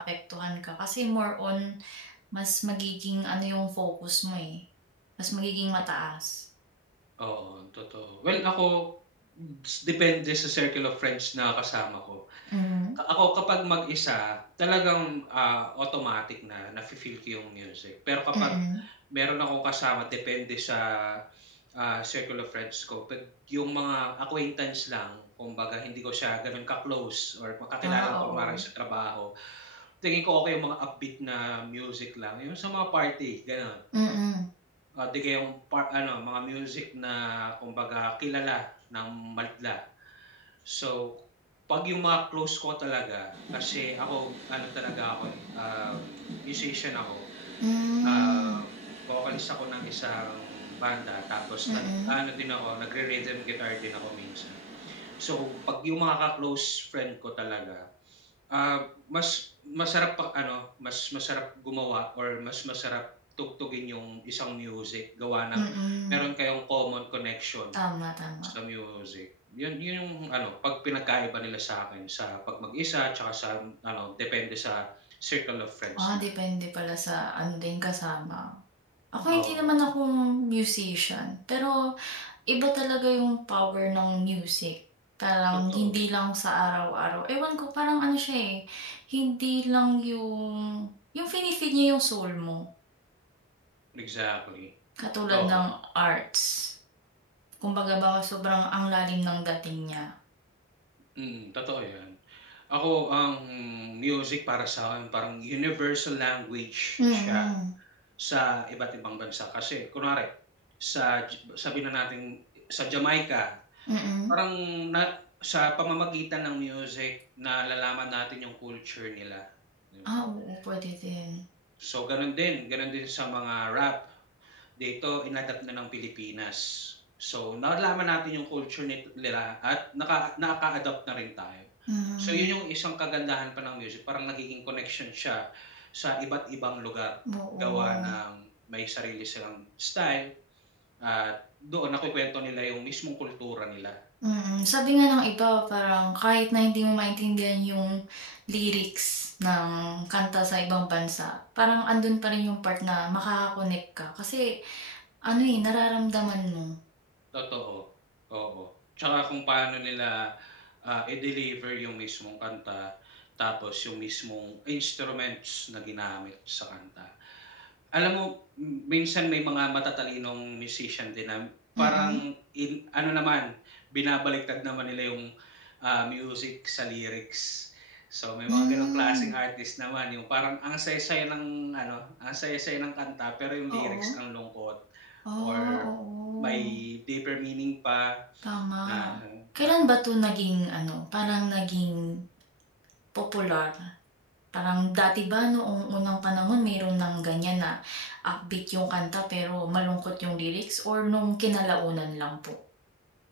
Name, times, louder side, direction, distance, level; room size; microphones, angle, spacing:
voice 1, 0.0-4.6 5.2-6.4 12.5-13.0 18.3-18.8 27.8-28.6 33.9-34.5 47.6-48.6 51.7-52.2 65.5-66.3 67.7-68.5 76.0-78.6 79.1-84.7 85.2-92.7 95.0-96.7 97.6-100.1 107.0-107.7 113.9-114.3 120.0-121.4 131.9-132.6 137.3-138.2 144.2-156.8 171.8-172.2 178.5-179.3 183.7-184.2 185.2-186.8 188.4-189.2 189.5-192.2 193.1-193.9 194.5-202.6, right 2 dB, 85° right, 1.3 m, -28 dB
voice 2, 7.2-8.8 9.4-33.8 34.9-40.4 40.7-41.1 41.7-47.6 48.0-48.7 49.1-54.6 54.8-57.9 58.1-58.2 58.5-63.0 63.4-67.8 68.4-69.3 69.5-74.9 75.2-76.3 79.3-79.7 85.7-86.0 93.9-94.7 95.3-95.6 101.2-107.5 108.2-110.3 110.8-112.4 112.7-113.9 114.3-117.1 117.4-119.5 119.9-120.2 121.8-124.2 124.4-126.9 127.2-131.9 132.2-137.1 137.6-140.3 141.0-141.3 141.6-144.0 157.3-157.8 158.3-158.7 159.0-171.5 171.8-185.9 186.4-188.6 188.9-189.9, right 3 dB, 55° right, 1.6 m, -31 dB
sound 1, 43.3-55.7, right 2 dB, 30° right, 1.1 m, -44 dB
12.0 x 6.2 x 2.4 m
head